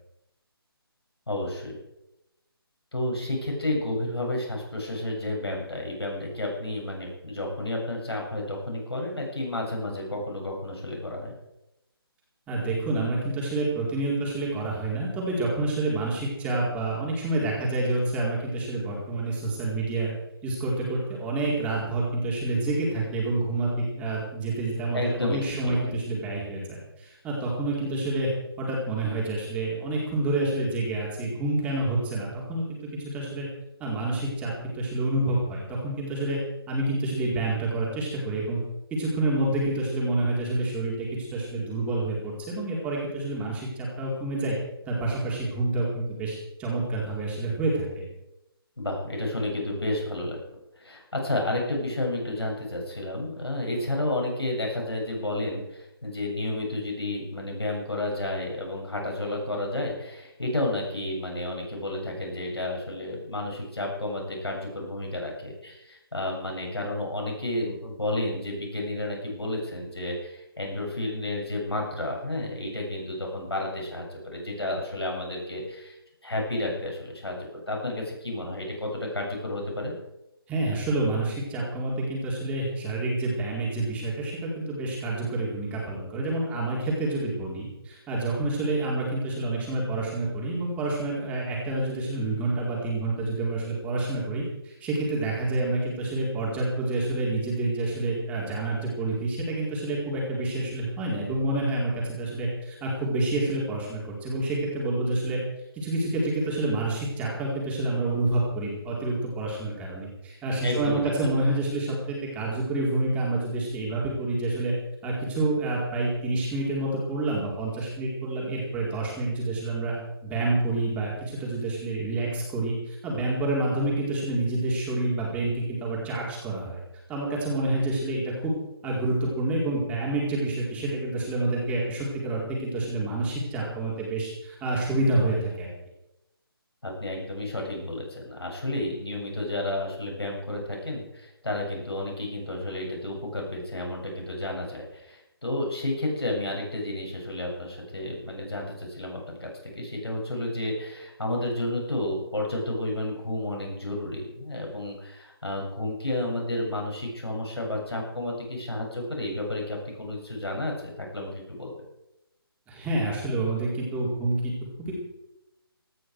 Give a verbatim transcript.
অবশ্যই। তো সেক্ষেত্রে গভীরভাবে শ্বাস-প্রশ্বাসের যে ব্যায়ামটা, এই ব্যায়ামটা কি আপনি মানে যখনই আপনার চাপ হয় তখনই করেন নাকি মাঝে, মাঝে কখনো, কখনো আসলে করা হয়? আ দেখুন, আমরা কিন্তু আসলে প্রতিনিয়ত আসলে করা হয় না। তবে যখন আসলে মানসিক চাপ বা অনেক সময় দেখা যায় যে হচ্ছে আমরা কিন্তু আসলে বর্তমানে সোশ্যাল মিডিয়া ইউজ করতে, করতে অনেক রাতভর কিন্তু আসলে জেগে থাকি এবং ঘুমাতে আ যেতে, যেতে আমাদের একদমই অনেক ঠিক সময় কিন্তু বললেন। আসলে ব্যয় হয়ে যায়। আ তখনও কিন্তু আসলে হঠাৎ মনে হয় যে আসলে অনেকক্ষণ ধরে আসলে জেগে আছি, ঘুম কেন হচ্ছে না? তখনও কিন্তু কিছুটা আসলে আ মানসিক চাপ কিন্তু আসলে অনুভব হয়। তখন কিন্তু আসলে আমি কিন্তু আসলে এই ব্যায়ামটা করার চেষ্টা করি এবং কিছুক্ষণের মধ্যে কিন্তু আসলে মনে হয় যে আসলে শরীরটা কিছুটা আসলে দুর্বল হয়ে পড়ছে এবং এরপরে কিন্তু আসলে মানসিক চাপটাও কমে যায়। তার পাশাপাশি ঘুমটাও কিন্তু বেশ চমৎকারভাবে আসলে হয়ে থাকে। বাহ! এটা শুনে কিন্তু বেশ ভালো লাগলো। আচ্ছা, আরেকটা বিষয় আমি একটু জানতে চাচ্ছিলাম। আ এছাড়াও অনেকে দেখা যায় যে বলেন যে নিয়মিত যদি মানে ব্যায়াম করা যায় এবং হাঁটাচলা করা যায়, এটাও নাকি মানে অনেকে বলে থাকেন যে এটা আসলে মানসিক চাপ কমাতে কার্যকর ভূমিকা রাখে। আ মানে কারণ অনেকে বলেন যে বিজ্ঞানীরা নাকি বলেছেন যে এন্ডোরফিনের যে মাত্রা, হ্যাঁ? এইটা কিন্তু তখন বাড়াতে সাহায্য করে। যেটা আসলে আমাদেরকে হ্যাপি রাখতে আসলে সাহায্য করে। তো আপনার কাছে কি মনে হয় এটা কতটা কার্যকর হতে পারে? হ্যাঁ, আসলেও মানসিক চাপ কমাতে কিন্তু আসলে শারীরিক যে ব্যায়ামের যে বিষয়টা, সেটা কিন্তু বেশ কার্যকরী ভূমিকা পালন করে। যেমন আমার ক্ষেত্রে যদি বলি, আ যখন আসলে আমরা কিন্তু আসলে অনেক সময় পড়াশোনা করি এবং পড়াশোনার অ্যা একটানা যদি আসলে দুই ঘন্টা বা তিন ঘন্টা যদি আমরা আসলে পড়াশোনা করি, সেক্ষেত্রে দেখা যায় আমরা কিন্তু আসলে পর্যাপ্ত যে আসলে নিজেদের যে আসলে আ জানার যে পরিধি, সেটা কিন্তু আসলে খুব একটা বেশি আসলে হয় না এবং মনে হয় আমার কাছে যে আসলে আ খুব বেশি আসলে পড়াশোনা করছি এবং সেক্ষেত্রে বলব যে আসলে কিছু, কিছু ক্ষেত্রে কিন্তু আসলে মানসিক চাপটাও কিন্তু আসলে আমরা অনুভব করি অতিরিক্ত পড়াশোনার কারণে। আ সে সময় একদমই আমার ঠিক কাছে মনে বললেন। হয় যে আসলে সবচাইতে কার্যকরী ভূমিকা আমরা যদি আসলে এভাবে করি যে আসলে আ কিছু আ প্রায় ত্রিশ মিনিটের মতো পড়লাম বা পঞ্চাশ মিনিট পড়লাম। এরপরে দশ মিনিট যদি আসলে আমরা ব্যায়াম করি বা কিছুটা যদি আসলে রিল্যাক্স করি। আ ব্যায়াম করার মাধ্যমে কিন্তু আসলে নিজেদের শরীর বা ব্রেইনকে কিন্তু আবার চার্জ করা হয়। তো আমার কাছে মনে হয় যে আসলে এটা খুব আ গুরুত্বপূর্ণ এবং ব্যায়ামের যে বিষয়টি সেটা কিন্তু আসলে আমাদেরকে সত্যিকার অর্থে কিন্তু আসলে মানসিক চাপ কমাতে বেশ আ সুবিধা হয়ে থাকে আরকি। আপনি একদমই সঠিক বলেছেন। আসলেই নিয়মিত যারা আসলে ব্যায়াম করে থাকেন, তারা কিন্তু অনেকেই কিন্তু আসলে এটাতে উপকার পেয়েছে এমনটা কিন্তু জানা যায়। তো সেই ক্ষেত্রে আমি আরেকটা জিনিস আসলে আপনার সাথে মানে জানতে চাচ্ছিলাম আপনার কাছ থেকে। সেটা হচ্ছে হলো যে আমাদের জন্য তো পর্যাপ্ত পরিমাণ ঘুম অনেক জরুরি। হ্যাঁ? এবং আ ঘুম কি আমাদের মানসিক সমস্যা বা চাপ কমাতে কি সাহায্য করে? এই ব্যাপারে কি আপনি কোন কিছু জানা আছে? থাকলে আমাকে একটু বলবেন। হ্যাঁ, আসলেও আমাদের কিন্তু ঘুম কিন্তু খুবই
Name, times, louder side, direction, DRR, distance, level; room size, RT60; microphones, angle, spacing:
voice 1, 1.3-1.8 2.9-11.4 24.9-26.0 48.8-50.4 50.8-76.0 76.2-79.9 110.6-111.3 136.8-161.7, left 1 dB, 85° left, 0 dB, 7.5 m, -31 dB
voice 2, 12.5-20.1 20.4-28.3 28.6-33.5 33.8-36.4 36.7-38.6 38.9-44.6 44.9-48.0 80.5-105.4 105.7-114.7 115.0-120.0 120.2-126.8 127.1-128.5 128.8-135.7 162.7-164.5 164.8-164.9, right 2 dB, 10° right, -3 dB, 4.3 m, -28 dB
18.5 x 15.0 x 4.8 m, 0.90 s
figure-of-eight pair, 155°, 13 cm